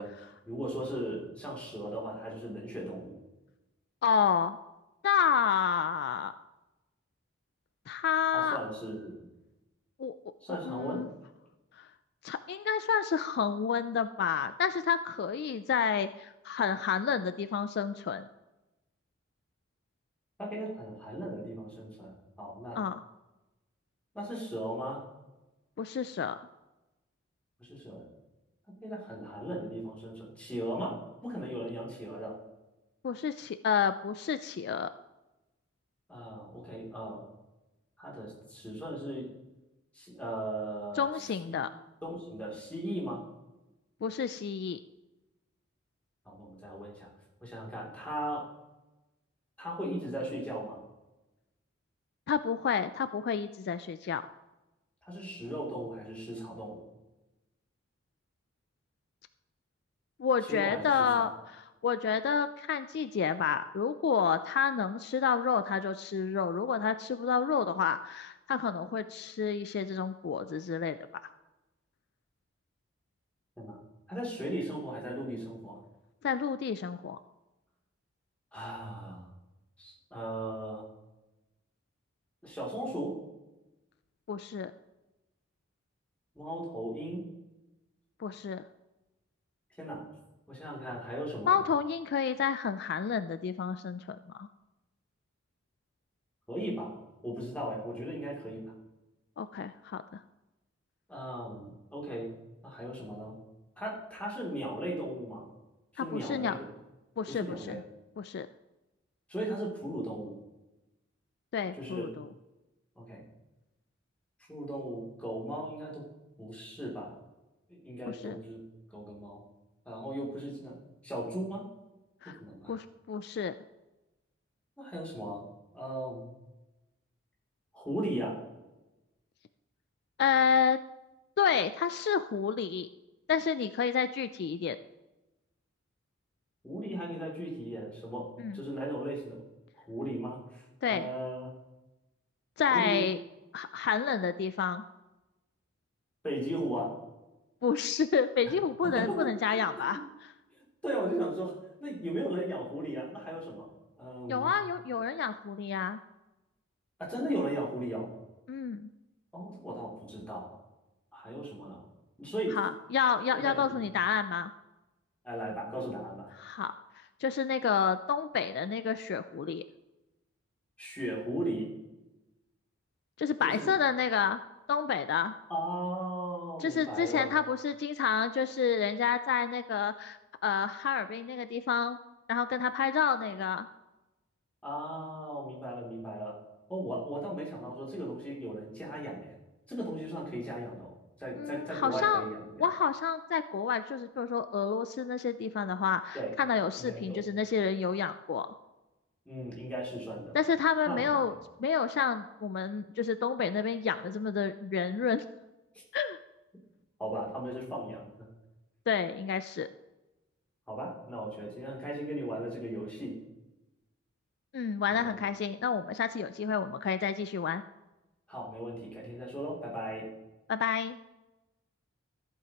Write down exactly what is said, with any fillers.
如果说是像蛇的话，它就是冷血动物。哦，那它算它是我我算恒温。嗯。它应该算是恒温的吧，但是它可以在很寒冷的地方生存。它可以在很寒冷的地方生存。好，那啊、那是蛇吗？不是蛇。不是蛇，它可以在很寒冷的地方生存。企鹅吗？不可能有人养企鹅的。不是企，呃，不是企鹅。呃，OK，呃，它的尺寸是西呃中型的。中型的蜥蜴吗？不是蜥蜴。好，那我们再问一下，我想想看，它它会一直在睡觉吗？它不会，它不会一直在睡觉。它是食肉动物还是食草动物？我觉食肉还是食得，草？我觉得看季节吧。如果它能吃到肉，它就吃肉；如果它吃不到肉的话，它可能会吃一些这种果子之类的吧。天哪，它在水里生活还是在陆地生活在陆地生活。啊？呃，小松鼠、不是。猫头鹰。不是。天哪，我想想看还有什么猫头鹰可以在很寒冷的地方生存吗可以吧？我不知道哎，我觉得应该可以吧。？OK，好的。嗯，OK，那还有什么呢？它它是鸟类动物吗？它是不是鸟，鸟类的，不不是鸟类，是不是不是。所以它是哺乳动物，对，就是 哺乳动物。OK，哺乳动物，狗猫应该都不是吧？应该不是。都是狗跟猫，然后又不是这样，小猪吗？不可能吧？不是不是。那还有什么？嗯，狐狸呀、呃，对，它是狐狸，但是你可以再具体一点。狐狸还可以再具体一点，什么？就嗯。是哪种类型的狐狸吗？对，呃，狐在狸，寒寒冷的地方。北极狐啊。不是，北极狐不能不能家养吧？对啊，我就想说，那有没有人养狐狸啊？那还有什么？有啊，嗯，有有人养狐狸啊。啊，真的有人养狐狸哦。嗯。哦，我倒不知道。还有什么呢？所好，以要要要告诉你，OK，答案吗？来来吧，告诉答案吧。好，就是那个东北的那个雪狐狸。雪狐狸就是白色的就是那个东北的。哦，明就是之前他白了。不是经常就是人家在那个呃哈尔滨那个地方，然后跟他拍照那个。啊，我明白了，明白了。哦，我我倒没想到说这个东西有人家养哎，这个东西算可以家养的哦，在在嗯，在国外可好像以养，对不对？我好像在国外，就是比如说俄罗斯那些地方的话，看到对，有应视频，就是该有。那些人有养过。嗯，应该是算的。但是他们没那有没有像我们就是东北那边养的这么的圆润。好吧，他们是放养的。对，应该是。好吧，那我觉得今天很开心跟你玩的这个游戏。嗯，玩的很开嗯，心。那我们下次有机会我们可以再继续玩。好，没问题，改天再说喽，拜拜。拜拜。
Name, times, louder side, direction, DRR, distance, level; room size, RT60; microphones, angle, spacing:
voice 1, 0.0-3.1 8.3-9.3 10.4-11.0 20.4-22.8 24.1-25.0 27.6-28.1 28.8-32.4 36.1-37.2 38.0-39.3 39.9-41.1 41.4-41.6 42.0-43.2 46.2-47.1 47.4-48.5 49.6-50.8 55.1-56.8 60.5-61.3 73.6-73.8 74.1-75.8 78.5-79.3 79.8-80.9 82.4-83.2 86.3-87.3 89.8-90.0 90.5-91.6 96.5-97.0 97.2-98.7 101.1-102.3 102.6-103.3 103.8-105.5 105.9-106.6 107.3-107.8 109.3-110.3 111.8-112.1 113.0-113.2 114.5-116.0 116.4-117.1 117.7-118.6 118.9-119.4 119.8-120.8 121.0-121.7 122.4-122.7 124.8-125.4 125.7-126.3 127.7-128.4 136.6-138.3 138.5-139.4 139.9-140.6 140.9-141.5 142.7-143.0 146.2-146.9 148.8-149.6 149.9-150.0 150.8-153.7 154.0-154.5 157.0-158.1 159.3-160.5 161.1-161.8 162.2-162.6 163.3-163.6 165.2-166.3 170.8-171.7 173.4-173.7 175.5-177.3 184.6-186.4 186.7-189.3 189.7-190.9 191.2-192.7 196.1-196.3 196.7-197.2 199.3-200.3 200.8-201.0 201.3-201.4 207.0-208.3 210.7-213.2 215.0-215.2 218.3-220.1, right 1 dB, 5° left, -5 dB, 2.8 m, -37 dB
voice 2, 4.0-4.6 5.0-6.3 7.9-8.6 10.0-10.1 10.6-11.1 11.8-11.9 12.2-18.3 22.8-23.0 25.8-26.4 33.0-34.9 41.0-41.7 44.0-44.8 52.3-54.2 60.2-61.3 61.8-71.0 76.2-77.2 84.3-84.7 88.2-88.6 91.5-94.5 99.4-100.2 106.0-106.6 107.2-107.8 108.2-108.5 111.5-112.3 118.1-118.4 122.2-122.4 122.7-123.5 130.2-130.8 131.4-132.9 133.3-134.8 138.4-138.6 140.8-141.1 142.6-143.2 143.5-144.8 147.6-150.3 154.3-156.0 158.5-158.9 162.5-164.5 166.4-166.7 167.2-169.6 173.2-174.4 174.7-175.3 176.6-182.0 182.3-183.7 191.4-192.2 192.6-198.5 200.3-201.3 201.6-205.2 205.9-206.2 208.9-209.7 214.5-217.6 220.5-221.0, left 7 dB, 55° left, 13 dB, 0.3 m, -30 dB
14.0 x 8.2 x 3.0 m, 1.0 s
head